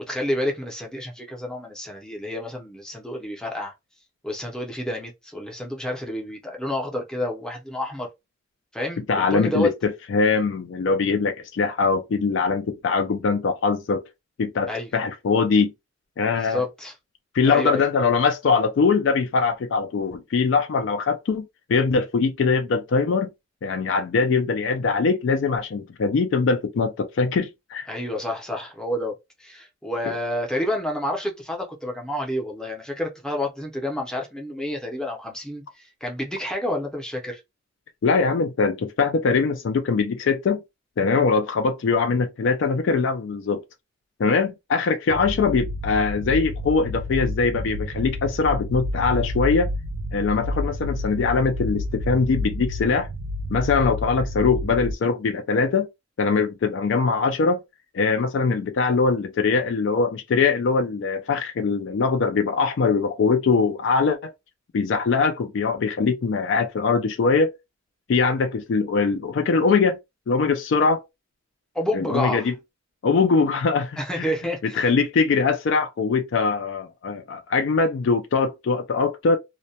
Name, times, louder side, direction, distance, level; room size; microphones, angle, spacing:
voice 1, 0.1-3.7 4.2-8.1 8.7-9.7 14.7-14.9 16.4-16.9 17.5-17.8 27.9-37.4 71.7-72.5 74.0-74.9, left 1 dB, 5° left, 0.5 m, -29 dB
voice 2, 9.1-14.0 14.4-15.7 16.2-16.6 17.3-23.3 23.6-27.9 38.0-40.6 41.0-43.6 44.2-49.7 50.1-53.1 53.5-55.9 56.2-57.6 57.9-64.3 64.7-67.5 68.1-70.0 70.3-71.0 71.9-72.5 73.0-74.3 74.6-79.4, left 4 dB, 60° left, 0.3 m, -22 dB
sound 1, 45.1-54.9, left 1 dB, 70° right, 0.3 m, -30 dB
2.2 x 2.0 x 2.7 m
head